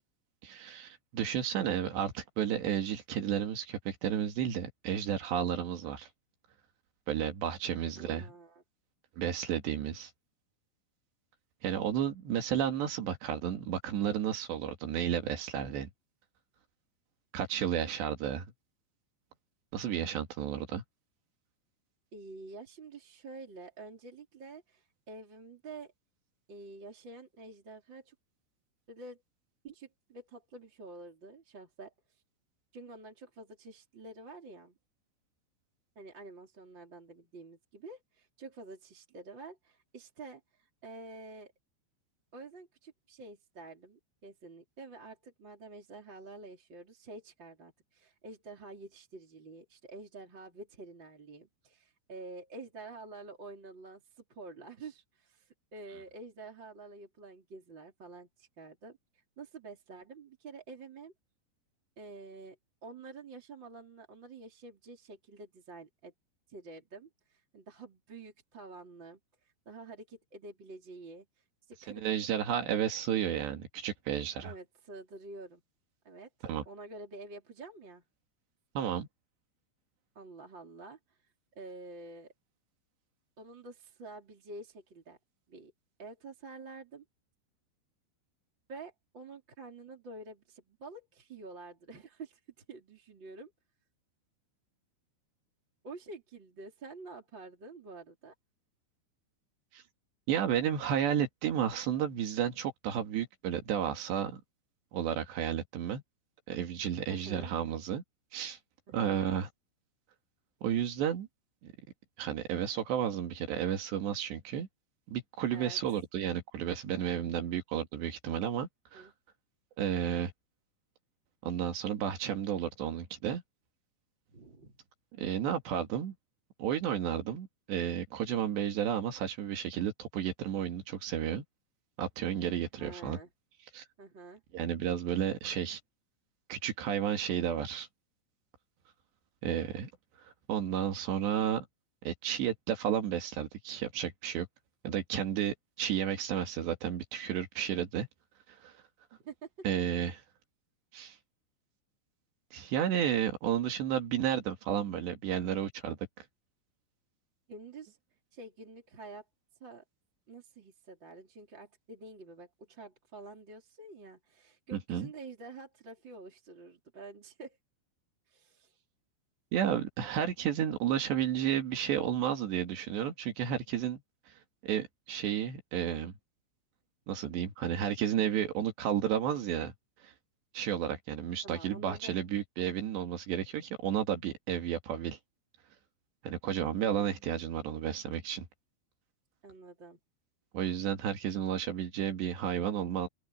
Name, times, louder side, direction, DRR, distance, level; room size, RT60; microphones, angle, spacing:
voice 1, 0.4-6.1 7.1-8.3 9.2-10.1 11.6-15.9 17.3-18.5 19.7-20.8 71.9-74.5 76.4-76.6 78.8-79.1 99.7-99.8 100.3-104.4 104.9-106.0 106.5-108.0 108.3-108.6 108.9-109.5 110.6-111.3 112.2-114.7 115.1-119.1 119.8-120.3 121.4-123.4 125.2-126.1 126.6-131.4 132.0-133.2 133.7-133.8 134.5-135.8 136.5-137.9 139.4-139.9 140.5-141.7 142.1-144.5 144.8-148.1 148.6-148.7 149.6-150.2 150.9-151.2 152.5-156.0 164.7-165.1 169.5-174.0 174.6-176.1 177.1-179.7 180.0-180.1 180.5-185.2 186.2-188.5 190.5-193.1, right 9 dB, 65° right, 4.1 m, -32 dB
voice 2, 8.0-8.6 22.1-25.9 26.5-28.2 28.9-29.2 29.6-32.2 32.7-34.8 36.0-41.5 42.3-61.1 62.0-62.6 62.8-66.1 66.5-69.2 69.7-72.0 74.4-75.6 76.0-76.3 76.7-78.0 80.2-81.2 81.6-82.3 83.4-85.2 85.5-85.7 86.0-87.0 88.7-92.4 92.7-93.5 95.8-98.3 107.1-107.5 108.9-109.3 115.5-115.8 118.9-119.1 124.3-124.8 132.7-133.3 134.0-134.4 149.2-149.7 157.5-158.0 158.3-159.2 159.6-159.8 160.3-167.6 168.3-168.8 181.4-182.1 189.4-190.0, right 3 dB, 25° right, 3.4 m, -48 dB
open air
omnidirectional pair, 5.8 m